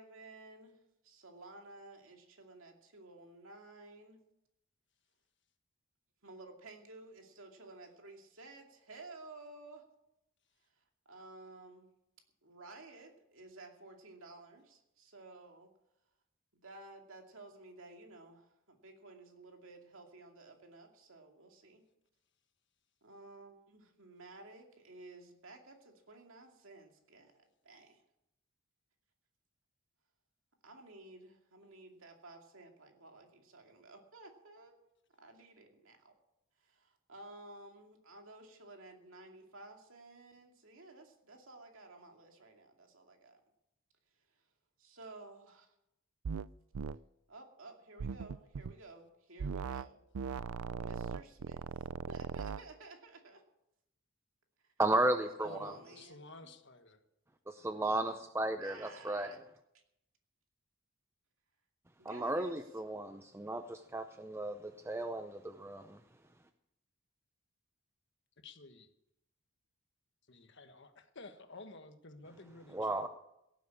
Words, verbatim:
Solana is chilling at two oh nine. My little Pengu is still chilling at three cents. Hell. Um, Riot is at fourteen dollars. So that that tells me that, you know, Bitcoin is a little bit healthy on the up and up. So we'll see. Um, Matic is back up to twenty-nine cents. God dang. I'm gonna need, I'm gonna need that five cent like Lala keeps talking about. I need it now. Um, are those chilling at ninety-five cents? Yeah, that's that's all I got on my list right now. That's all I got. So, oh, oh, here we go. Here we go. Here we go. Mister Smith. I'm early for one. The Solana spider. The Solana spider. That's right. I'm early for once. I'm not just catching the, the tail end of the room. Actually, I mean, you kind of are. Almost, because nothing really. Wow.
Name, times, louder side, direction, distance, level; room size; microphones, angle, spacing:
voice 1, 0.0-4.2 6.2-9.9 11.1-11.9 12.4-15.7 16.5-21.8 23.0-28.0 30.6-34.7 35.2-36.1 36.6-43.4 44.8-45.7 47.3-50.0 50.8-53.4 54.6-54.7 55.1-56.5 58.6-59.4 62.0-62.6, right 2 dB, 65° right, 2.6 m, -54 dB
sound 1, 46.2-46.5 46.7-47.0 48.0-48.7 49.4-49.9 50.1-52.6, right 6 dB, 85° right, 0.4 m, -39 dB
voice 2, 54.8-55.7 57.5-59.3 62.0-66.0 72.7-73.1, right 2 dB, 10° right, 0.6 m, -34 dB
voice 3, 55.4-57.0 68.4-68.9 70.3-73.1, left 2 dB, 55° left, 1.4 m, -53 dB
17.0 x 8.0 x 8.5 m
head